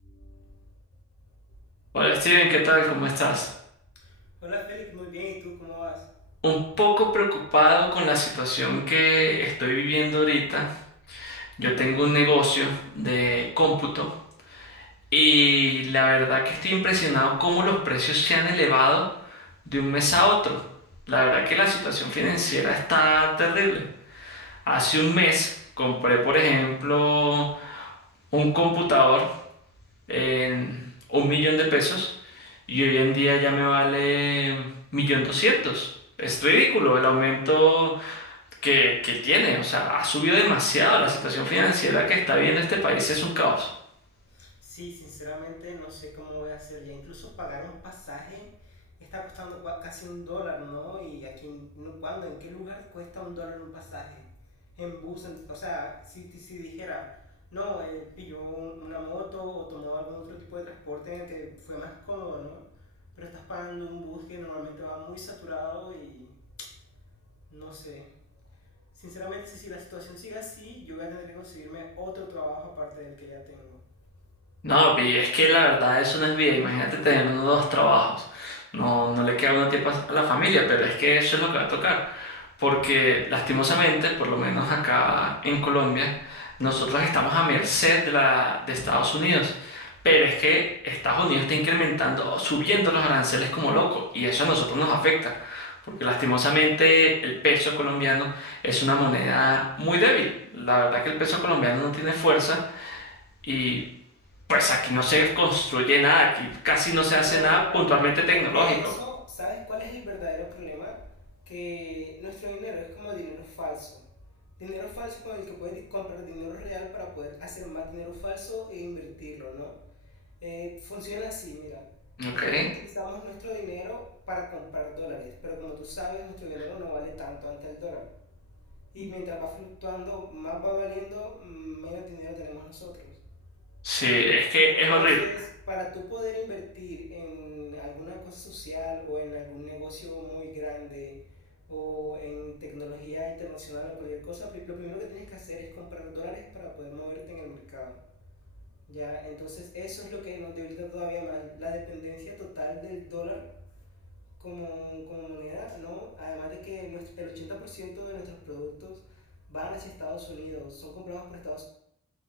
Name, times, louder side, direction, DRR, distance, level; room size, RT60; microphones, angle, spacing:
voice 1, 0.0-0.6 3.9-6.1 44.3-54.2 54.8-57.2 57.5-62.7 63.1-66.7 67.5-68.1 69.0-73.8 104.9-105.1 107.1-107.8 108.2-114.1 114.6-119.8 120.4-122.0 122.3-128.1 128.9-133.2 134.7-135.4 135.7-148.0 148.9-153.5 154.4-161.6, left 2 dB, 85° left, -1 dB, 1.2 m, -37 dB
voice 2, 1.9-3.5 6.4-10.8 11.1-14.1 14.5-14.9 15.1-20.6 21.1-27.9 28.3-29.3 30.1-30.8 31.1-35.9 36.2-38.4 38.6-43.7 74.6-95.7 96.0-103.1 103.5-103.8 104.5-108.9 122.2-122.7 133.8-135.2, left 1 dB, 50° left, 0 dB, 1.0 m, -23 dB
6.2 x 2.9 x 2.7 m, 0.71 s
head